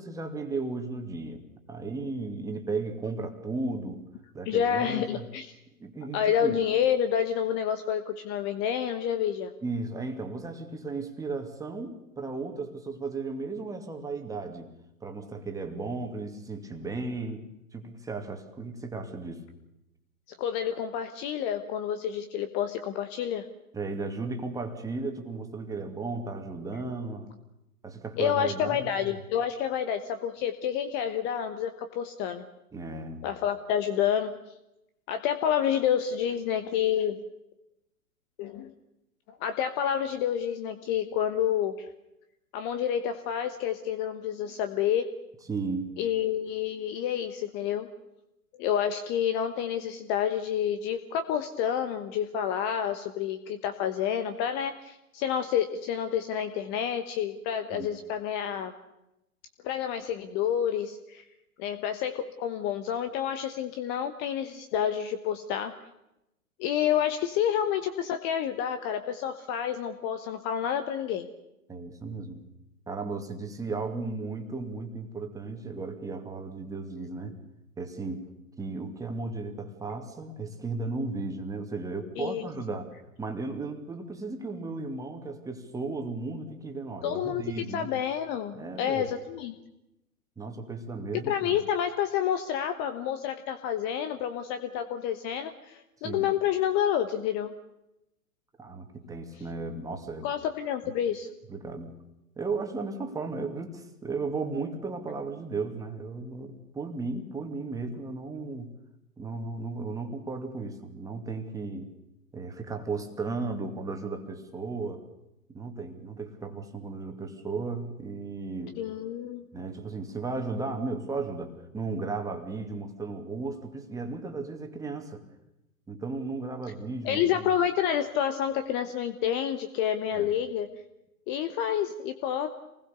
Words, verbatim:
você já vendeu hoje no dia? Aí ele pega e compra tudo, dá Já. preferência. E, e, Aí dá o tipo, dinheiro, dá de novo o negócio pra ele continuar vendendo, já vi já. isso. Aí então, você acha que isso é inspiração para outras pessoas fazerem o mesmo ou é só vaidade? Para mostrar que ele é bom, para ele se sentir bem? Tipo, o que que você acha? O que que você acha disso? Quando ele compartilha, quando você diz que ele posta e compartilha, É, ele ajuda e compartilha, tipo, mostrando que ele é bom, tá ajudando. Acha que é por eu acho que é vaidade? vaidade. Eu acho que é vaidade, sabe por quê? Porque quem quer ajudar não precisa ficar postando. É, Vai falar que tá ajudando. Até a palavra de Deus diz, né, que. Até a palavra de Deus diz, né, que quando a mão direita faz, que a esquerda não precisa saber. sim. E, e, e é isso, entendeu? Eu acho que não tem necessidade de, de ficar postando, de falar sobre o que tá fazendo, pra, né, se não, se, se não ter na internet, pra, às vezes pra ganhar, pra ganhar mais seguidores, né, pra sair co- como um bonzão. Então eu acho assim que não tem necessidade de postar. E eu acho que se realmente a pessoa quer ajudar, cara, a pessoa faz, não posta, não fala nada pra ninguém. É isso mesmo. Caramba, você disse algo muito, muito importante agora que a palavra de Deus diz, né? É assim, que o que a mão direita faça, a esquerda não veja, né? Ou seja, eu posso Isso. ajudar, mas eu, eu, eu não preciso que o meu irmão, que as pessoas, o mundo fiquem vendo, ó, eu Todo mundo fique ajudei, né? sabendo. É, É, velho. exatamente. Nossa, eu penso da Porque mesma pra mim isso forma. é mais pra você mostrar, pra mostrar o que tá fazendo, pra mostrar o que tá acontecendo, do que mesmo Sim. pra ajudar o garoto, entendeu? Caramba, que tenso, né? Nossa, Qual a é sua opinião sobre isso? complicado. Eu acho da mesma forma. Eu, eu vou muito pela palavra de Deus, né? Eu, por mim, por mim mesmo, eu não, não, não, eu não concordo com isso. Não tem que é, ficar postando quando ajuda a pessoa. Não tem. Não tem que ficar postando quando ajuda a pessoa. E, Sim. né, tipo assim, se vai ajudar, meu, só ajuda. Não grava vídeo mostrando o rosto. E é, muitas das vezes é criança. Então não, não grava vídeo. Eles Não, aproveitam, né, da situação que a criança não entende, que é meia é, liga, e faz, e pode.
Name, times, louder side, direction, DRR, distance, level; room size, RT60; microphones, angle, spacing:
voice 1, 0.0-4.1 4.3-5.2 5.8-6.6 9.6-14.7 15.0-17.4 17.7-19.4 23.7-27.3 27.8-29.1 32.7-33.3 45.5-45.9 57.7-57.9 71.7-72.4 72.9-77.4 77.8-78.3 78.6-87.9 88.5-89.1 90.4-91.6 96.0-96.3 98.6-100.3 101.5-101.9 102.4-108.7 109.2-111.9 112.3-115.1 115.5-118.8 119.5-125.2 125.9-127.5 130.1-130.3, right 3 dB, 10° right, 4 dB, 2.4 m, -35 dB
voice 2, 4.5-5.5 6.1-9.5 20.4-23.5 28.2-32.5 33.2-34.3 35.1-37.2 38.4-38.7 39.4-41.9 42.5-45.1 46.0-47.9 48.6-58.7 59.6-61.2 61.6-65.7 66.6-71.3 82.2-82.5 87.0-89.6 91.3-97.5 100.2-101.3 118.8-119.4 127.0-130.7 131.3-132.5, left 9 dB, 25° left, 9 dB, 1.2 m, -29 dB
27.5 x 20.0 x 6.9 m, 0.88 s
figure-of-eight pair, 120°, 44 cm